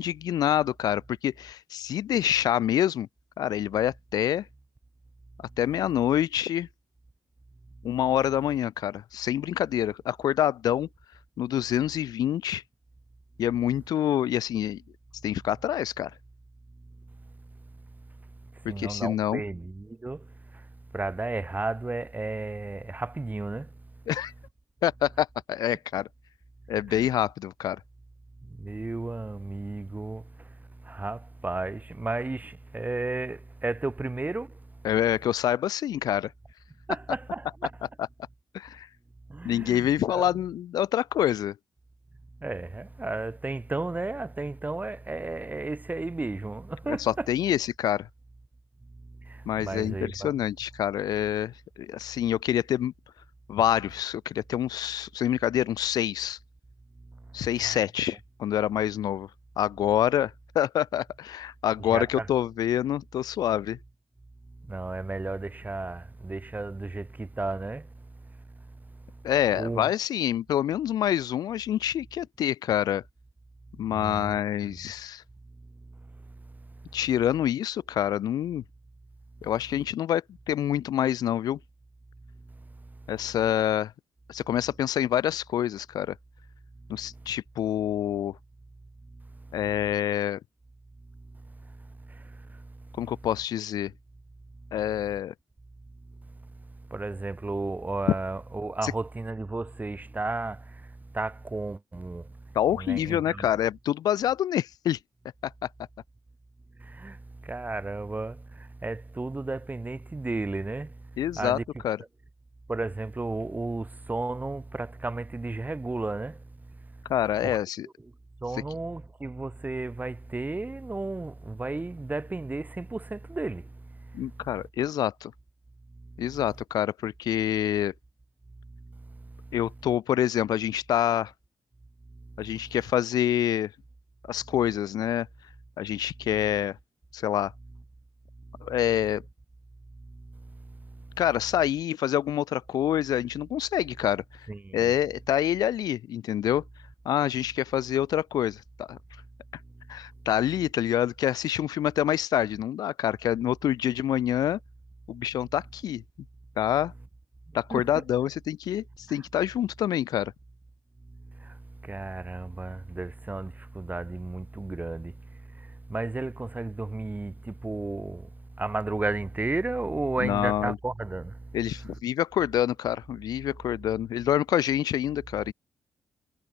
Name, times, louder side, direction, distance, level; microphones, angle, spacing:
voice 1, 0.0-3.1 3.4-4.5 5.6-6.7 7.8-10.9 11.4-12.6 13.4-14.8 15.2-16.1 18.8-19.4 24.1-24.3 24.8-26.1 26.7-27.8 34.8-36.3 38.5-38.9 39.4-41.5 47.0-48.1 49.5-52.9 53.5-56.4 57.3-59.3 59.6-63.8 69.2-73.0 73.8-75.2 76.9-78.6 79.4-81.6 83.1-83.9 84.3-86.2 86.9-88.4 89.5-90.4 93.0-93.9 94.7-95.3 98.8-98.9 102.5-105.0 105.4-105.5 111.2-111.6 111.8-112.0 117.1-117.9 124.1-125.3 126.2-127.9 129.5-131.3 132.4-133.7 134.3-135.3 135.8-136.8 137.1-137.5 138.6-139.2 141.2-144.2 144.7-146.6 147.1-149.0 149.9-154.6 155.1-156.0 156.6-156.9 157.5-160.3 170.2-170.8 171.5-175.5, left 11 dB, 70° left, 0.5 m, -26 dB
voice 2, 18.5-23.7 26.9-27.1 28.4-34.6 36.9-37.7 39.3-40.3 42.4-47.3 49.2-50.3 57.3-57.8 61.9-62.3 64.7-67.9 68.2-68.4 68.7-68.8 69.1-69.2 69.5-69.9 73.9-74.4 74.7-74.8 76.0-76.5 89.4-89.5 91.3-93.1 96.4-102.3 102.7-103.5 106.8-111.6 112.0-112.1 112.7-116.9 117.4-117.6 118.0-118.1 118.4-124.6 126.2-126.4 128.9-129.6 132.4-132.7 138.7-138.8 140.0-141.2 144.5-144.9 157.7-158.0 159.1-159.3 161.2-172.0, right 2 dB, 25° right, 1.9 m, -34 dB
supercardioid pair, 50°, 7 cm